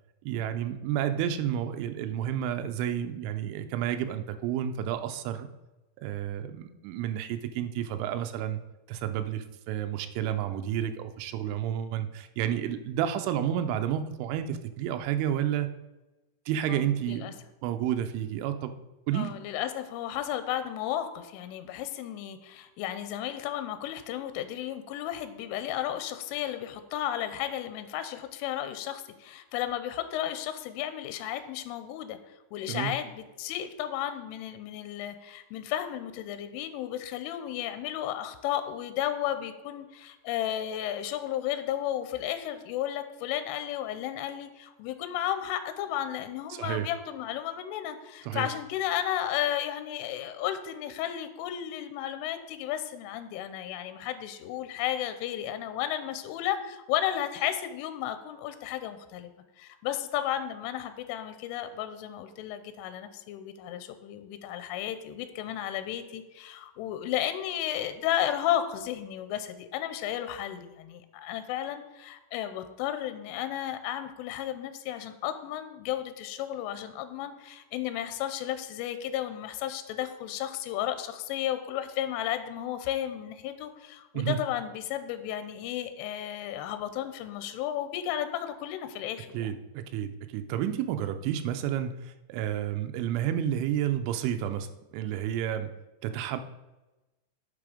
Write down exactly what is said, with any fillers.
يعني ما أدّاش المو ال المهمة زي يعني كما يجب أن تكون، فده أثّر آآ من ناحيتِك أنتِ، فبقى مثلًا تسبّب لِك في مشكلة مع مديرِك أو في الشغل عمومًا، يعني ال ده حصل عمومًا بعد موقف معيّن تفتكريه أو حاجة والّا دي حاجة أنتِ آه، للأسف. موجودة فيكِ؟ آه، طَب قولي آه، لي. للأسف هو حصل بعد مواقف، يعني باحس إني يعني زمايلي طبعًا مع كل احترامي وتقديري ليهم، كل واحد بيبقى ليه آراءه الشخصية اللي بيحطها على الحاجة اللي ما ينفعش يحط فيها رأيه الشخصي، فلمّا بيحط رأيه الشخصي بيعمل إشاعات مش موجودة، والإشاعات جميل. بتسيء طبعًا من ال من ال من فهم المتدربين، وبتخلّيهم يعملوا أخطاء، ودَوّة بيكون آآ شغله غير دَوّة، وفي الآخر يقول لك فلان قال لي وعلان قال لي، وبيكون معاهم حق طبعًا، لإن هم صحيح، بياخدوا المعلومة مننا. صحيح. فعشان كده أنا آآ يعني قُلت إني أخلّي كل المعلومات تيجي بس من عندي أنا، يعني ما حدّش يقول حاجة غيري أنا، وأنا المسؤولة وأنا اللي هاتحاسب يوم ما أكون قُلت حاجة مختلفة. بس طبعًا لمّا أنا حبّيت أعمل كده برضه زي ما قُلت لك جيت على نَفْسي وجيت على شغلي وجيت على حياتي وجيت كمان على بيتي، ولإني ده إرهاق ذهني وجسدي، أنا مش لاقية له حَل، يعني أنا فعلًا آآ باضطر إن أنا أعمل كل حاجة بنَفْسي عشان أضمن جودة الشغل وعشان أضمن إن ما يحصلش لَبْس زي كده، وإن ما يحصلش تدخُّل شخصي وآراء شخصية، وكل واحد فاهم على قد ما هو فاهم من ناحيته، وده اهم. طبعًا بيسبب يعني إيه، آآ هبطان في المشروع، وبييجي على دماغنا كلّنا في الآخر يعني. أكيد، أكيد، أكيد. طَب أنتِ ما جرّبتيش مثلًا آمم المهام اللي هي البسيطة مثلًا، اللي هي تتحب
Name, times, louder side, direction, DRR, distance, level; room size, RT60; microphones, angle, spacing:
voice 1, 0.2-5.5 6.0-8.6 8.9-15.7 16.5-17.4 17.6-18.7 19.1-19.4 32.7-32.9 46.5-46.9 48.2-48.5 84.1-84.4 89.3-94.7 94.9-95.7 96.0-96.4, right 10 dB, 80° right, 8 dB, 3.0 m, -30 dB
voice 2, 16.7-17.3 19.1-32.2 32.5-59.3 59.6-89.5, left 11 dB, 80° left, 10 dB, 3.1 m, -33 dB
8.6 x 6.6 x 5.0 m, 1.1 s
omnidirectional pair, 5.9 m